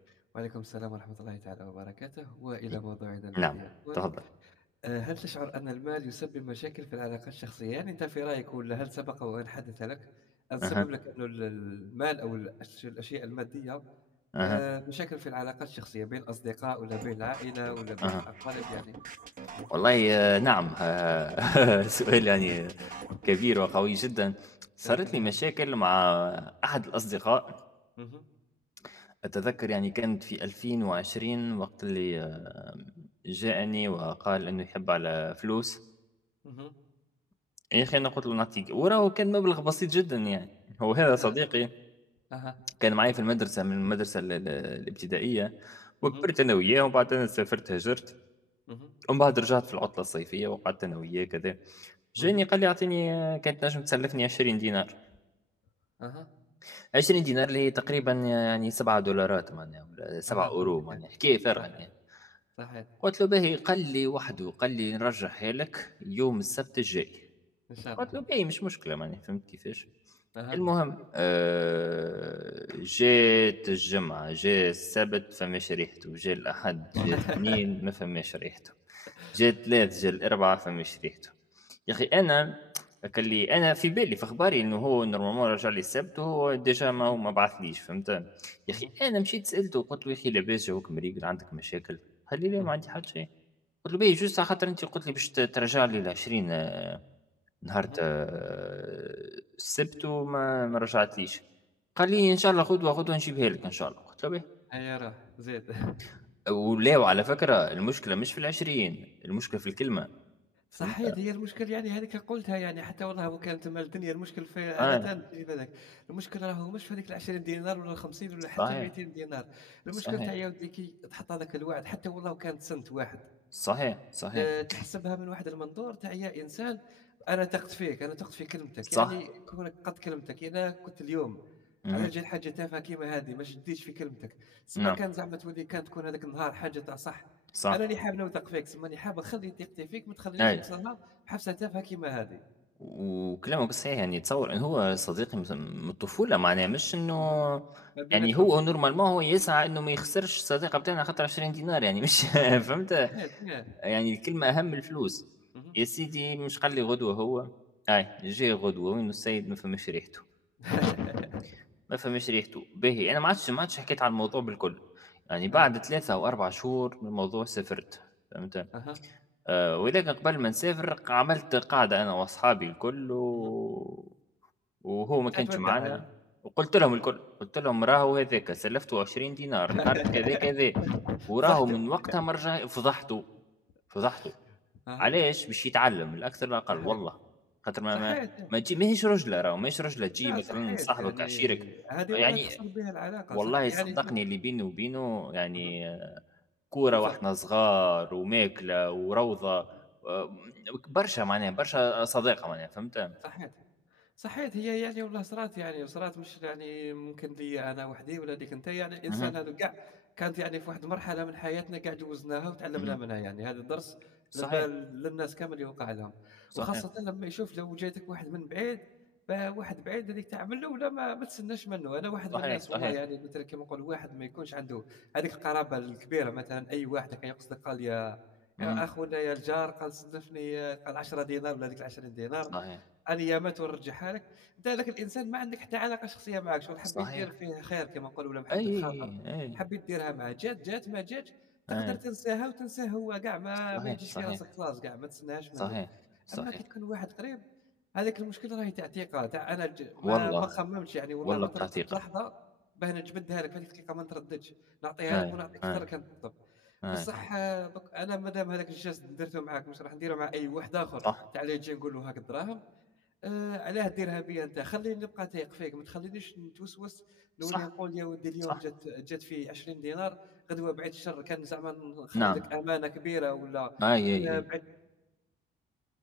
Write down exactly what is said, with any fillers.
وعليكم السلام ورحمة الله تعالى وبركاته، وإلى موضوعنا نعم، الذي يقول: تفضل. آآ، هل تشعر أن المال يسبب مشاكل في العلاقات الشخصية؟ يعني أنت في رأيك، والّا هل سبق وأن حدث لك أن أها، سبب لك إنه ال المال أو الأش الأشياء المادية أها، آآ، مشاكل في العلاقات الشخصية بين الأصدقاء والّا بين العائلة والّا بين أها. الأقارب يعني؟ والله آه، نعم ه سؤال يعني كبير وقوي جدًا. صارت لي أوكي. مشاكل مع أحد الأصدقاء. اهم. أتذكر يعني كانت في ألفين وعشرين وقت اللي آه، جاءني وقال إنه يحب على فلوس. اهم. يا أخي أنا قُلت له نعطيك، وراهو كان مبلغ بسيط جدًا يعني. هو هذا أها. صديقي أها. كان معايا في المدرسة من المدرسة ال ال الابتدائية، اهم. وكبرت أنا وياه ومن بعد أنا سافرت هاجرت. اهم. ومن بعد رجعت في العطلة الصيفية وقعدت أنا وياه كذا. جاني اهم. قال لي أعطيني كان تنجم تسلفني عشرين دينار. أها. عشرين دينار اللي هي تقريبًا يعني سبعة دولارات معناها والّا سبعة أها، يورو فهمتك. معناها حكاية فارغة صحيح. يعني. صحيح. قلت له باهي، قال لي وحده قال لي نرجعها لك يوم السبت الجاي. إن شاء قلت الله. له باهي مش مشكلة معناها فهمت كيفاش. أها. المهم آآ جات الجمعة، جا السبت فماش ريحته، جا الأحد، جا الاثنين ما فماش ريحته. جا الثلاث، جا الأربعاء فماش ريحته. يا أخي أنا كان لي أنا في بالي في أخباري إنه هو نورمالمون رجع لي السبت وهو ديجا ما هو ما بعثليش فهمت. يا أخي اهم. أنا مشيت سألته قلت له: يا أخي لاباس جوك مريقل عندك مشاكل؟ قال لي: لا ما اهم. عندي حتى شيء. قلت له: باهي جوست على خاطر أنت قلت لي باش ت ترجع لي العشرين آآ نهار ت اهم. السبت وما ما رجعتليش. قال لي: إن شاء الله خذ وخذ ونجيبها لك إن شاء الله. قلت له: باهي. هيا راه زيد. ولا وعلى فكرة المشكلة مش في العشرين، المشكلة في الكلمة. فهمت؟ صحيت، هي المشكل يعني هاذيك قُلتها، يعني حتى والله هو كان تما الدنيا المشكل في أنا آه، تنمشي في هذاك. المشكل راهو مش في هذيك العشرين دينار ولا الخمسين ولا حتى صحيح، المئتين دينار. المشكل صحيح، تاع يا ودي كي تحط هذاك الوعد حتى والله كانت سنت واحد، صحيح، صحيح، آآ تحسبها من واحد المنظور تاع يا إنسان، أنا ثقت فيك، أنا ثقت في كلمتك، صح، يعني كونك قَدْ كلمتك، أنا كنت اليوم على اهم، جال حاجة تافهة كيما هذه ما شديتش في كلمتك، تسمى نعم، كان زعما تولي كان تكون هذاك النهار حاجة تاع صح. أنا صح، راني حاب نوثق فيك، تسمى راني حاب نخلي ثقتي فيك، ما تخلينيش أي. نكسرها بحفسة تافهة كيما هذه. وكلامك صحيح يعني تصور إن هو صديقي مس من الطفولة معناها مش إنه ما يعني بيناتكم. هو normalement هو يسعى إنه ما يخسرش الصديقة بتاعنا خاطر عشرين دينار يعني مش فهمت؟ صحيت ياه. يعني الكلمة أهم من الفلوس. اهم. يا سيدي مش قال لي غدوة هو، أي جه غدوة وينه السيد ما فماش ريحته. ما فماش ريحته، باهي أنا ما عادش ما عادش حكيت على الموضوع بالكل. يعني آه. بعد ثلاثة أو أربعة شهور من الموضوع سافرت، فهمت؟ أها. آآ ولكن قبل ما نسافر ق عملت قاعدة أنا وأصحابي الكل اهم. و وهو ما كانش تتودّع يعني. معانا. وقُلت لهم الكل، قُلت لهم: راهو هذاك سلفته عشرين دينار نهار كذا، كذا، وراهو صحته. من وقتها ما رجع فضحته، فضحته. أها. علاش؟ باش يتعلم لا أكثر لا أقل والله. خاطر ما ما صحيت. ما تجي ماهيش رجلة راهو ماهيش رجلة تجي لا مثلًا صحيت، صاحبك يعني عشيرك هذه مرة يعني. تخسر بها العلاقة، صح، والله يعني شوف. صدّقني اللي بيني وبينه اهم. يعني كورة بالضبط. وإحنا صغار وماكلة وروضة. آآ برشا معناها برشا صداقة معناها فهمت؟ صحيت. صحيت، هي يعني والله صرات يعني وصرات مش يعني ممكن ليّا أنا وحدي ولا ليك أنت، يعني اهم، الإنسان هذو كاع كانت يعني في واحد المرحلة من حياتنا كاع جوزناها وتعلمنا اهم، منها، يعني هذا درس لل صحيح، للناس كامل يوقع لهم، صحيح، وخاصةً لمّا يشوف لو جاتك واحد من بعيد، فواحد بعيد هذيك تاع من الأولى ما ما تسناش منه. أنا واحد من صحيح، الناس والله، صحيح، يعني مثلًا كيما نقولوا واحد ما يكونش عنده هذيك القرابة الكبيرة، مثلًا أي واحد هكا يقصدك قال يا يا اهم، أخ ولا يا الجار قال سلفني قال عشرة دينار ولا هذيك العشرين دينار، صحيح، أنيامات ونرجعها لك. أنت هذاك الإنسان ما عندك حتى علاقة شخصية معاه، شغل حبيت دير صحيح، فيه خير كما نقولوا ولا محبة خاطر، أي، أي، حبيت ديرها معاه، جات جات ما جاتش تقدر أي، تنساها وتنساه هو كاع ما ما صحيح، يجيش في راسك صحيح، خلاص كاع ما تسناهاش منه. صحيح، أما كي صحيح، تكون واحد قريب هذاك المشكل راهي تاع ثقة، تاع أنا ج ما ما والله، خممتش يعني والله والله ما بتاع ترددت ثقة، لحظة باه نجبدها لك في هذيك الدقيقة ما نترددش، نعطيها لك أي، ونعطيك أكثر أي، كان تطلب. أي، بصح آه، دوك أنا مادام هذاك الجاست درته معاك مش راح نديره مع أي واحد آخر صح، تاع اللي نجي نقول له هاك الدراهم. آآ علاه ديرها بيا أنت، خلّيني نبقى تايق فيك، ما تخلّينيش نتوسوس نولي صح، نقول يا ودي اليوم صح، جات جات في عشرين دينار، غدوة بعيد الشر كان زعما نخلي نعم، لك أمانة كبيرة والّا أي، أي، آآ أي. بعيد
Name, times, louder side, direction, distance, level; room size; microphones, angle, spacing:
voice 1, 0.3-4.0 4.8-10.0 10.5-13.8 14.4-18.2 18.4-19.0 19.5-19.7 22.1-22.2 23.1-23.2 24.8-25.3 28.0-28.2 36.4-36.7 41.2-41.3 42.3-42.5 43.8-43.9 46.0-46.2 48.7-48.9 52.2-52.4 56.0-56.3 60.3-60.7 61.5-61.6 62.6-62.8 67.7-68.2 70.3-70.7 76.9-77.6 79.2-79.4 87.0-87.2 88.7-88.9 92.6-92.7 97.8-98.0 104.7-106.0 110.7-123.2 124.3-131.4 131.9-137.2 137.7-139.5 139.8-141.0 141.3-142.4 147.2-147.4 148.0-148.5 152.5-152.6 153.0-153.7 155.5-155.8 160.6-161.5 162.1-162.2 165.5-165.7 168.7-169.0 173.3-173.5 175.3-176.0 179.7-180.4 180.7-181.8 182.0-182.1 184.1-184.3 184.9-185.1 186.7-187.0 187.9-188.5 190.1-194.1 195.5-195.7 197.0-197.1 203.2-203.5 204.2-218.8 219.3-227.3 227.6-228.2 228.6-232.8 233.1-238.9 239.5-241.2 241.7-245.8 246.3-247.4 247.9-252.3 252.8-254.5 254.8-255.5 255.7-256.3 256.9-261.0 261.3-262.6 263.2-266.9 267.4-270.2 270.5-273.7 274.1-274.6, left 7 dB, 85° left, 1.4 m, -36 dB
sound 1, 16.9-23.7, right 6 dB, 45° right, 1.0 m, -44 dB
voice 2, 19.7-22.9 23.2-24.5 24.8-27.5 28.8-29.1 29.3-32.8 33.2-35.8 37.7-40.5 40.8-41.7 42.8-48.0 49.1-54.9 56.6-61.7 63.0-67.1 68.0-69.4 69.6-69.8 70.5-78.6 78.9-81.2 81.9-82.8 83.1-92.0 92.3-93.3 93.8-97.0 97.6-101.4 102.0-103.9 104.2-104.4 106.5-109.0 109.2-110.1 110.8-111.1 114.8-115.1 118.6-118.9 119.9-120.3 123.5-124.4 128.9-129.1 131.8-132.1 134.8-135.0 137.5-137.7 140.4-140.6 142.8-153.2 153.8-155.2 155.7-157.5 157.9-160.2 161.9-167.8 168.3-168.7 169.5-174.0 174.8-176.0 176.6-177.2 177.5-180.7 181.3-183.2 183.9-184.3 185.0-187.1 187.6-188.1 188.5-191.6 192.1-192.5 193.3-193.8 194.1-196.2 196.7-199.6 200.0-203.1 209.1-209.3 212.8-212.9 214.3-214.6 216.5-216.8 222.3-222.9 228.6-228.8 232.5-232.8 237.0-237.3 238.5-239.6 241.7-242.0 243.7-244.4 245.6-245.9 246.3-246.4 250.0-250.4 251.2-251.7 255.1-255.3 255.6-255.8 256.8-257.0 261.0-261.1 267.4-267.7 268.5-268.6 272.1-272.4 273.8-274.4, left 2 dB, 15° left, 1.1 m, -28 dB
28.5 x 26.5 x 4.8 m
cardioid pair, 90°, 20 cm